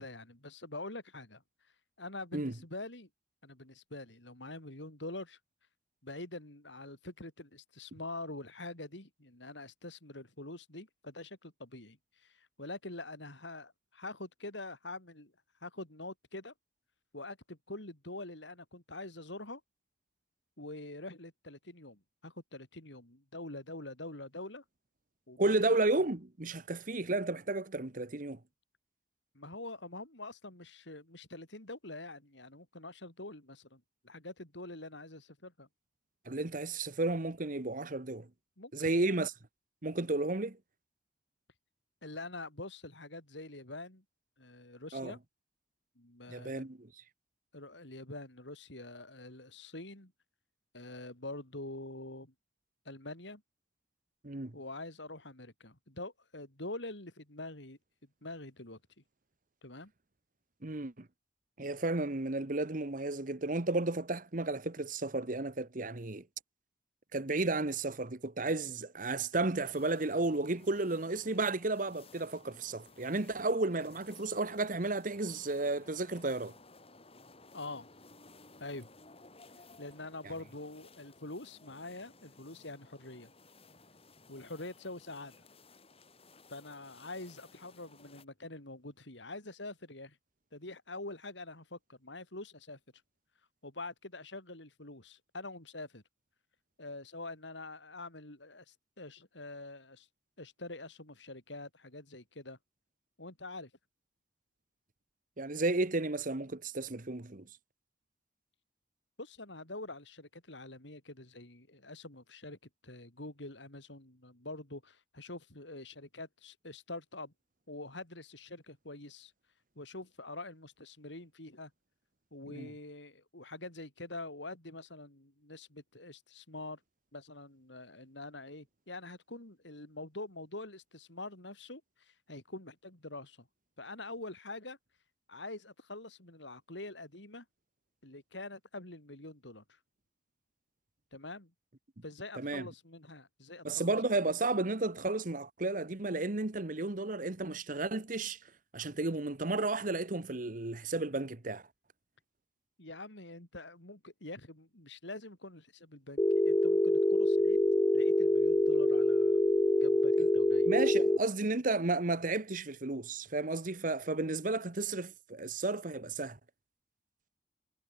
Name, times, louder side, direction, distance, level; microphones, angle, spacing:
voice 1, 0.0-1.4 2.0-3.1 3.4-5.4 6.0-15.3 15.6-16.5 17.1-19.6 20.6-24.6 25.3-25.8 29.3-35.7 38.6-39.2 42.0-44.0 44.4-45.2 46.0-46.6 47.5-50.1 50.7-52.3 52.8-53.4 54.5-57.8 58.2-58.8 59.6-59.9 77.5-77.9 78.6-78.9 79.8-83.3 84.3-85.4 86.5-90.2 90.5-92.8 93.6-96.0 96.8-100.1 100.4-102.6 103.2-103.7 109.2-112.6 112.8-117.3 117.7-119.3 119.8-121.7 122.3-126.8 127.1-133.5 133.8-134.8 135.3-137.4 138.0-139.6 141.1-141.5 142.0-143.9 152.8-157.6 157.9-159.4 159.8-160.7, left 2 dB, 75° left, 4.7 m, -45 dB
voice 2, 25.4-28.4 36.3-38.3 38.7-39.3 39.8-40.6 44.9-45.1 46.3-46.9 54.2-54.5 60.6-61.1 61.6-66.2 67.1-76.6 105.4-107.5 122.5-122.7 142.4-142.7 143.6-148.4 148.7-151.6 160.2-160.3 160.7-166.4, right 2 dB, 45° right, 1.2 m, -33 dB
sound 1, 69.6-88.2, left 3 dB, 30° left, 5.2 m, -58 dB
Telephone, 156.2-161.2, left 1 dB, 15° left, 0.7 m, -26 dB
head